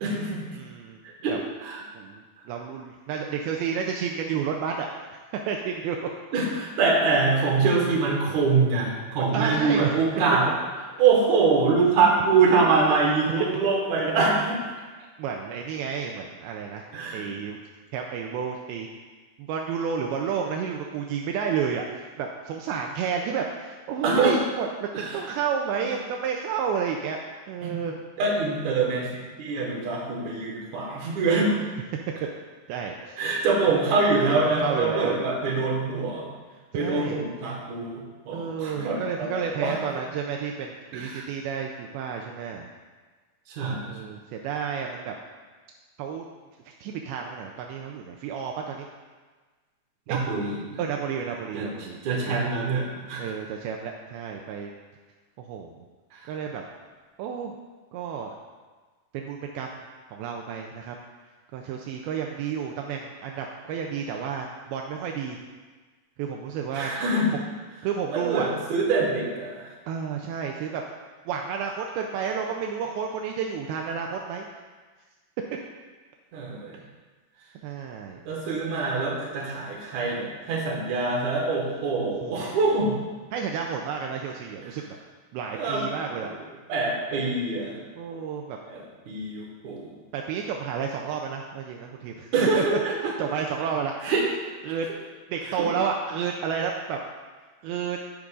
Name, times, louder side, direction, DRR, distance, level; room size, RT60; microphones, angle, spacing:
voice 1, 0.0-0.4 1.2-1.4 1.6-1.8 2.4-2.5 6.3-10.5 11.0-14.6 16.9-17.3 24.0-24.4 24.9-25.1 27.6-27.8 28.2-31.5 33.2-36.3 36.7-39.8 40.9-41.2 43.5-43.8 50.1-50.6 51.5-51.7 52.0-53.2 56.1-56.3 66.7-67.3 68.1-69.7 76.3-76.8 78.2-83.0 84.6-84.7 85.5-85.8 86.7-87.8 88.1-88.2 88.6-89.9 92.3-93.1 94.0-94.3 95.5-95.7, right 4 dB, 60° right, -3 dB, 2.4 m, -24 dB
voice 2, 0.6-1.0 1.3-1.4 2.0-5.1 5.5-6.1 9.3-10.0 15.2-16.8 17.1-17.6 17.9-18.9 19.4-27.2 27.5-28.0 32.2-32.3 32.7-33.2 34.3-35.1 36.8-37.2 38.3-42.7 43.7-45.2 46.0-46.2 46.7-48.9 50.1-50.2 50.8-52.0 52.2-52.4 53.2-54.7 55.4-55.9 56.3-56.6 57.2-57.5 57.9-58.3 59.1-59.8 60.1-61.0 61.5-65.4 66.2-66.9 67.3-67.4 67.8-68.5 69.9-70.8 71.3-74.5 76.7-76.8 77.6-78.2 82.2-82.6 83.3-85.0 85.3-86.3 88.0-88.6 90.1-92.3 92.6-92.7 93.0-93.9 94.6-94.9 95.3-97.0 97.6-98.0, right 7 dB, 85° right, 1 dB, 2.4 m, -31 dB
15.0 x 5.2 x 2.5 m, 1.4 s
omnidirectional pair, 4.5 m